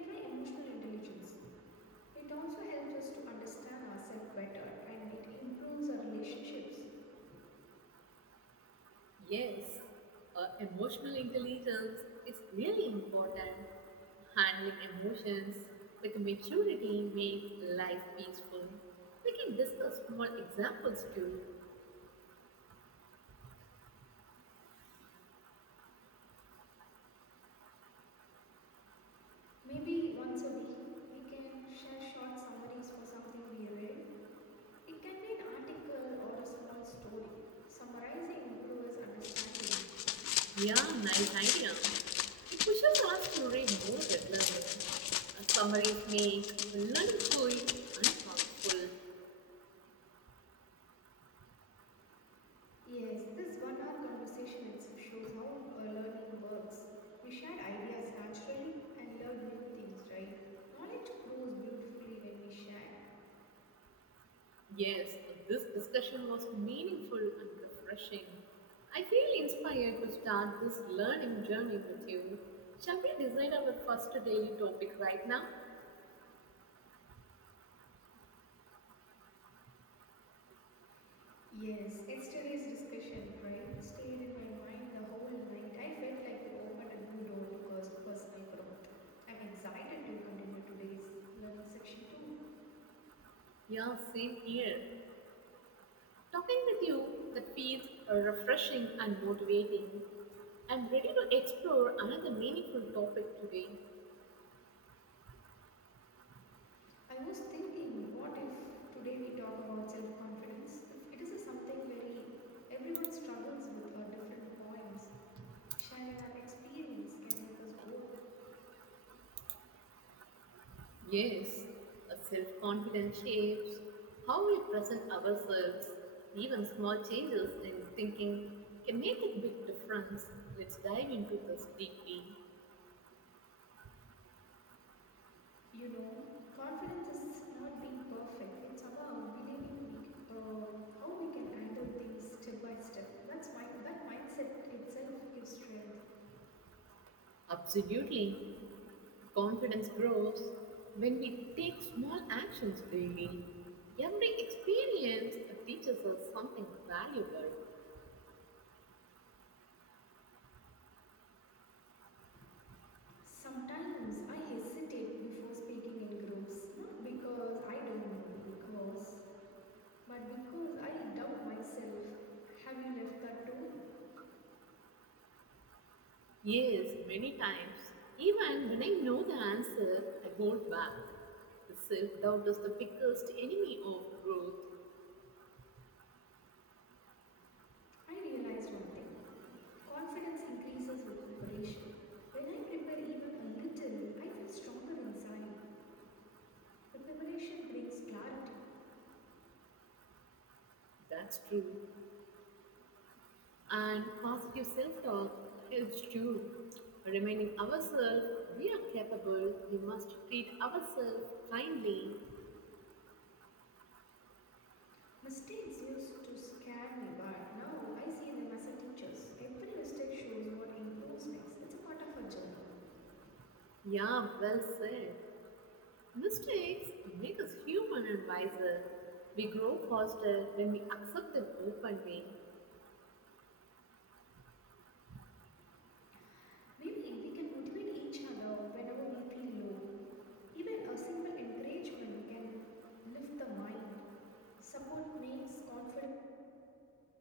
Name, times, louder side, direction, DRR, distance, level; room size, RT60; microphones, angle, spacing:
voice 1, 0.0-7.4 29.1-40.5 51.8-63.1 80.7-92.5 106.5-118.2 134.6-134.7 135.0-135.1 135.5-146.1 162.2-162.5 163.1-174.0 187.2-199.0 214.8-223.4 235.6-246.1, equal, 40° left, -3 dB, 3.4 m, -46 dB
voice 2, 9.3-9.6 10.3-12.0 12.5-13.5 14.4-15.5 16.0-18.8 19.2-21.4 40.6-42.0 42.5-44.7 45.4-46.5 46.7-47.6 48.0-48.9 64.7-65.1 65.5-67.3 67.9-68.2 68.9-72.4 72.9-75.5 93.7-94.8 96.3-97.8 98.1-99.9 100.7-103.7 121.0-121.5 122.3-123.6 124.3-125.8 126.3-128.5 128.9-130.2 130.6-132.2 147.5-148.4 149.4-150.4 151.0-153.4 154.0-154.4 154.7-155.3 155.7-157.5 176.4-177.7 178.2-180.9 181.9-184.5 201.1-201.8 203.7-205.3 205.7-206.5 207.1-210.0 210.3-211.2 211.5-212.1 223.8-225.1 226.1-226.8 227.1-228.8 229.4-232.3, right 4 dB, 70° right, 9 dB, 0.5 m, -36 dB
Run, 39.2-48.7, left 14 dB, 70° left, 0.3 m, -36 dB
25.0 x 9.7 x 2.8 m, 3.0 s
head